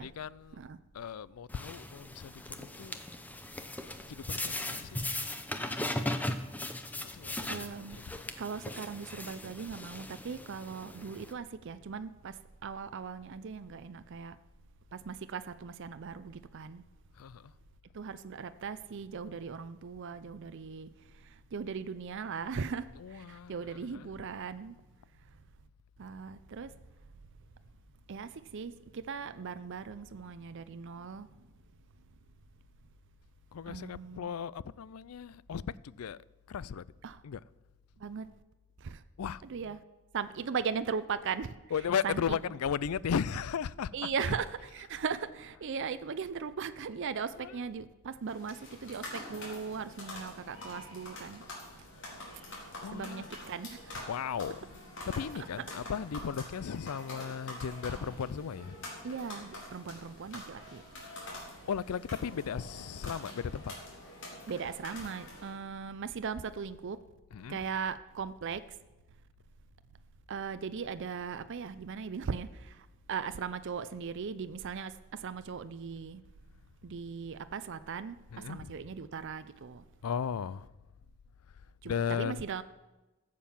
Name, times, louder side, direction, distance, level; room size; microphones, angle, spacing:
voice 1, 0.0-0.6 0.9-3.0 4.1-5.1 7.1-8.1 17.2-17.5 22.9-24.2 33.5-36.8 37.2-37.4 39.2-39.4 41.7-44.9 47.4-47.7 52.8-53.3 54.1-54.8 55.1-58.8 61.7-63.7 67.3-67.6 78.3-78.9 80.0-80.7 81.8-82.5, left 7 dB, 80° left, 0.4 m, -36 dB
sound 1, 1.5-11.3, left 1 dB, 5° left, 0.7 m, -38 dB
voice 2, 7.5-8.0 8.4-14.4 14.9-16.8 17.9-24.7 26.0-26.7 28.1-31.3 33.7-34.3 37.0-37.2 38.0-38.3 38.8-39.0 39.5-39.8 40.1-41.5 42.0-42.4 43.9-51.5 52.9-54.0 59.0-60.8 64.5-67.0 67.5-68.6 70.3-76.2 76.8-79.9 81.8-82.6, right 6 dB, 55° right, 0.5 m, -38 dB
sound 2, 48.2-65.6, left 1 dB, 60° left, 4.4 m, -46 dB
14.5 x 7.5 x 7.2 m
head